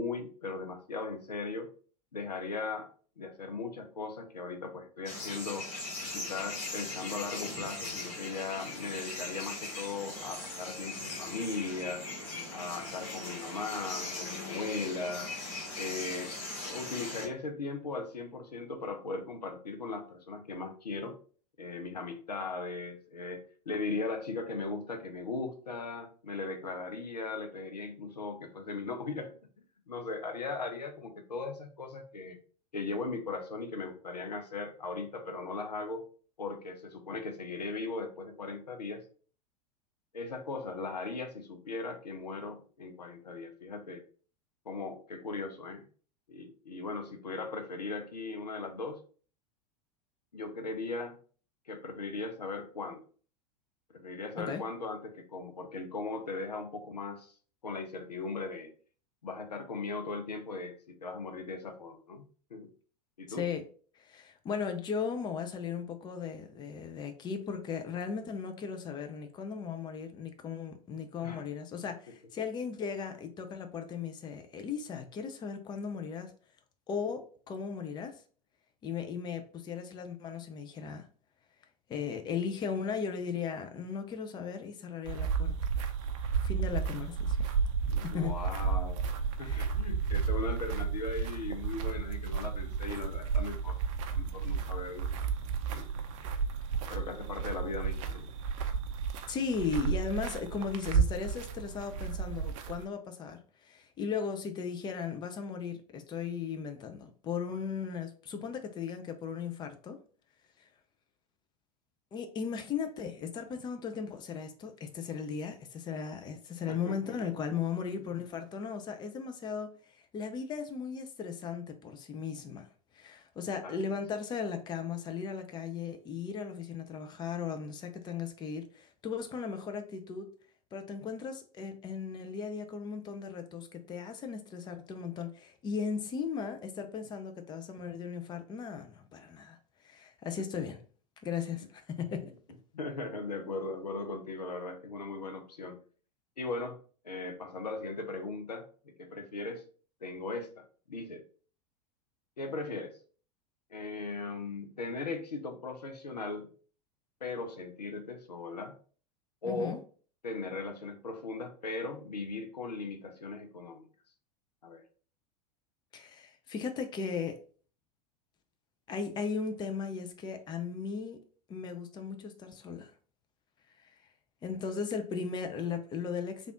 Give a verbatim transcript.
muy, pero demasiado en serio. Dejaría de hacer muchas cosas que ahorita pues estoy haciendo, quizás pensando a largo plazo, sino que ya me dedicaría más que todo a pasar tiempo con familia, a estar con mi mamá, con mi abuela. Eh, utilizaría ese tiempo al cien por ciento para poder compartir con las personas que más quiero, eh, mis amistades. Eh, le diría a la chica que me gusta que me gusta, me le declararía, le pediría incluso que fuese mi novia. No sé, haría, haría como que todas esas cosas que, que llevo en mi corazón y que me gustarían hacer ahorita, pero no las hago porque se supone que seguiré vivo después de cuarenta días. Esas cosas las haría si supiera que muero en cuarenta días. Fíjate cómo, qué curioso, ¿eh? Y, y bueno, si pudiera preferir aquí una de las dos, yo creería que preferiría saber cuándo. Preferiría saber Ok. cuándo antes que cómo, porque el cómo te deja un poco más con la incertidumbre de vas a estar con miedo todo el tiempo de si te vas a morir de esa forma, ¿no? ¿Y tú? Sí. Bueno, yo me voy a salir un poco de, de- de aquí porque realmente no quiero saber ni cuándo me voy a morir, ni cómo, ni cómo morirás. O sea, si alguien llega y toca la puerta y me dice, Elisa, ¿quieres saber cuándo morirás o cómo morirás? Y me, y me pusiera así las manos y me dijera, eh, elige una, yo le diría, no quiero saber y cerraría la puerta. Fin de la conversación. ¡Wow! Esa es una alternativa ahí muy buena y que no la pensé y la verdad está mejor, mejor no saberlo. Creo que hace parte de la vida misma. Sí, y además, eh, como dices, estarías estresado pensando cuándo va a pasar. Y luego, si te dijeran, vas a morir, estoy inventando, por un, suponte que te digan que por un infarto. I- imagínate, estar pensando todo el tiempo, ¿será esto? ¿Este será el día? ¿Este será, este será el momento en el cual me voy a morir por un infarto? No, o sea, es demasiado, la vida es muy estresante por sí misma. O sea, Así es. levantarse de la cama, salir a la calle, ir a la oficina a trabajar o a donde sea que tengas que ir, tú vas con la mejor actitud, pero te encuentras en, en el día a día con un montón de retos que te hacen estresarte un montón y encima estar pensando que te vas a morir de un infarto. No, no, para nada. Así estoy bien. Gracias. De acuerdo, de acuerdo contigo, la verdad es que es una muy buena opción. Y bueno, eh, pasando a la siguiente pregunta, ¿de qué prefieres? Tengo esta. Dice, ¿qué prefieres? Em, ¿tener éxito profesional pero sentirte sola Ujú. o tener relaciones profundas pero vivir con limitaciones económicas? A ver. Fíjate que hay, hay un tema y es que a mí me gusta mucho estar sola. Entonces, el primer, la- lo del éxito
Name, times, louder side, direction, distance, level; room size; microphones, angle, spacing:
voice 1, 0.0-1.7 2.1-2.9 3.2-5.7 6.1-12.0 12.5-15.3 15.8-16.3 16.7-21.1 21.6-29.3 29.9-32.4 32.7-36.0 36.4-39.0 40.1-44.0 44.7-45.9 46.3-49.0 50.3-51.2 51.7-53.0 53.9-57.3 57.6-58.7 59.2-62.3 62.5-62.7 63.2-63.5 71.2-71.5 87.9-93.8 94.1-95.1 95.7-95.9 96.9-98.3 116.7-117.1 117.8-117.9 123.6-124.0 141.5-141.7 142.7-145.8 146.4-146.8 147.0-148.6 149.0-149.6 150.0-151.2 152.4-152.9 153.7-156.5 157.2-158.7 159.4-159.8 160.2-163.9 164.6-164.8, left 3 dB, 80° left, 0.6 m, -38 dB
sound 1, 5.0-17.3, left 2 dB, 45° left, 1.7 m, -40 dB
voice 2, 63.3-63.6 64.0-76.3 76.9-78.2 78.8-81.1 81.9-85.8 86.4-87.4 88.0-88.3 89.4-89.7 99.3-110.0 112.1-119.7 120.1-122.7 122.9-130.3 130.7-139.6 139.8-140.8 141.2-142.3 159.4-159.8 165.9-167.4 168.9-171.2 171.5-172.9 173.8-173.9 174.4-176.5, left 6 dB, 20° left, 0.5 m, -37 dB
sound 2, 85.1-102.8, right 6 dB, 50° right, 0.5 m, -32 dB
3.4 x 2.4 x 3.6 m
figure-of-eight pair, 90°, 21 cm